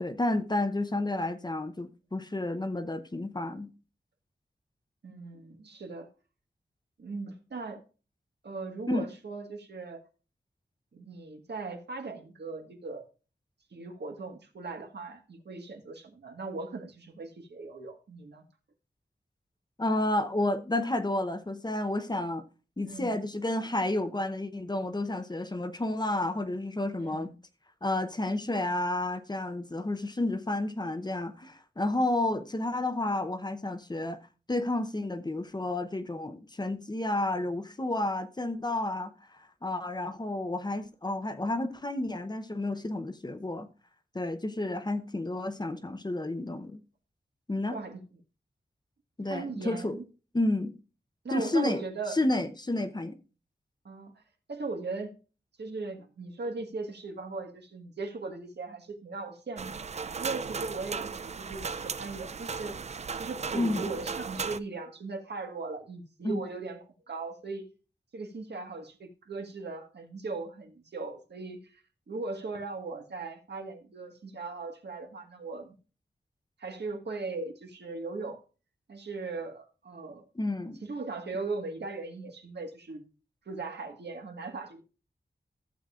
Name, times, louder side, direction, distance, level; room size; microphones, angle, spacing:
voice 1, 0.0-3.7 8.9-9.1 19.8-22.4 22.8-27.3 27.8-34.2 34.5-43.7 44.1-46.8 47.5-47.8 49.2-50.0 50.3-50.7 51.3-51.8 52.1-53.2 63.5-63.9 66.2-66.4 80.4-80.8, left 2 dB, 25° left, 0.8 m, -31 dB
voice 2, 5.0-6.1 7.0-7.8 8.4-10.1 10.9-13.1 13.7-18.4 22.8-23.2 27.0-27.3 47.7-48.0 49.3-50.0 51.2-52.2 53.8-54.2 54.5-55.2 55.6-59.9 60.2-62.7 63.1-67.7 68.1-75.8 76.6-78.4 78.9-80.2 80.8-83.1 83.4-84.8, right 3 dB, 75° right, 1.6 m, -39 dB
sound 1, 59.6-64.6, right 5 dB, 40° right, 0.4 m, -36 dB
15.0 x 7.1 x 2.4 m
wide cardioid pair, 100°, 18 cm